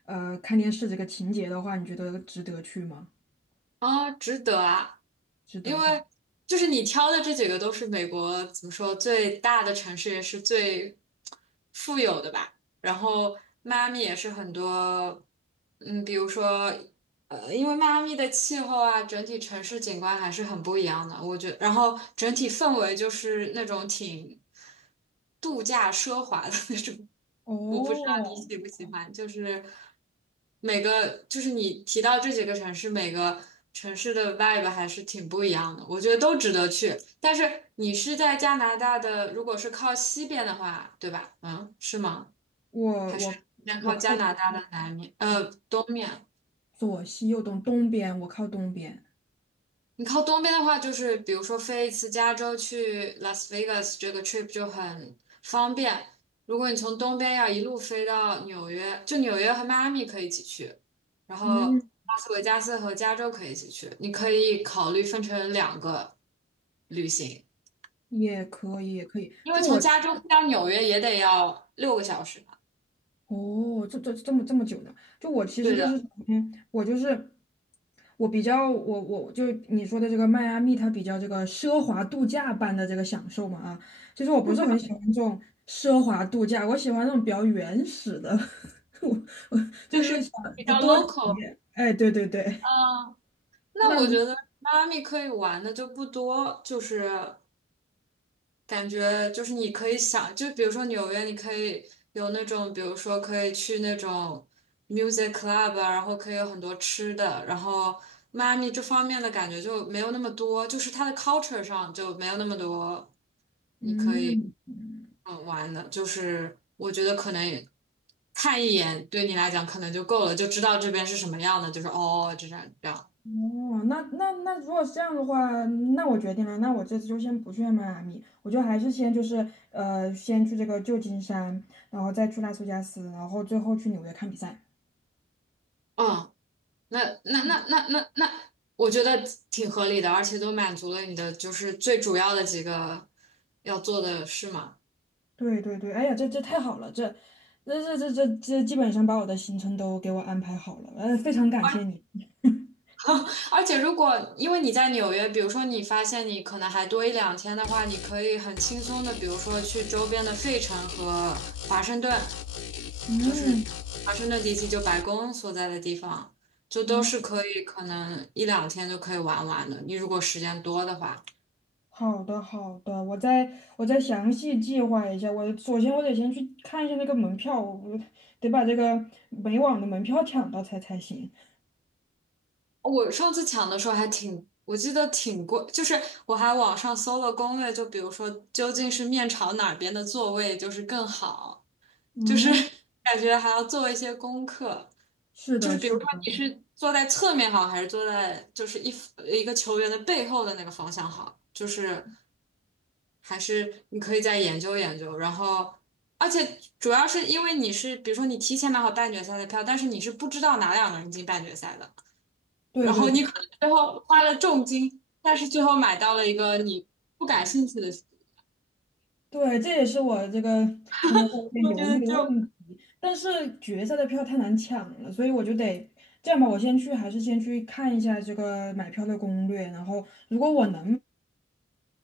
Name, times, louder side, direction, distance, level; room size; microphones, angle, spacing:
voice 1, 0.1-3.1 5.5-5.8 27.5-28.3 42.7-43.4 43.8-44.2 45.3-45.4 46.8-49.0 61.4-61.8 68.1-69.9 73.3-74.9 75.2-76.0 76.3-77.3 78.2-88.7 89.0-92.6 93.8-94.2 113.8-115.1 123.3-134.6 137.4-137.5 145.4-147.2 147.7-152.7 163.1-163.6 166.9-167.1 171.9-178.1 178.4-181.3 192.2-192.6 195.4-195.9 212.7-213.1 219.3-225.9 226.2-231.0, equal, 15° left, 0.6 m, -27 dB
voice 2, 3.8-5.0 5.6-6.0 6.5-10.9 11.7-12.5 12.8-15.2 15.8-16.9 17.3-24.7 25.4-27.1 27.7-29.9 30.6-42.3 43.1-43.4 43.7-46.2 50.0-55.1 55.4-56.1 56.5-60.7 61.3-61.8 62.1-66.1 66.9-67.4 69.5-72.4 75.6-75.9 84.5-84.8 89.9-90.2 90.7-91.4 92.6-93.1 93.7-97.4 98.7-104.4 104.9-113.1 113.8-114.3 115.3-116.5 116.8-117.6 118.4-123.0 136.0-136.3 136.9-138.5 138.8-143.0 143.7-144.7 151.6-151.8 153.0-162.3 163.2-163.6 164.1-166.3 166.7-171.2 182.8-191.6 192.3-192.7 193.1-194.9 195.6-202.1 203.2-205.8 206.2-211.9 212.8-213.3 213.6-214.9 215.2-216.8 217.2-218.0 220.9-222.3, right 5 dB, 35° right, 0.3 m, -27 dB
sound 1, 157.6-158.2 158.6-161.9 162.1-165.0, left 8 dB, 80° left, 0.5 m, -36 dB
2.4 x 2.0 x 2.4 m
head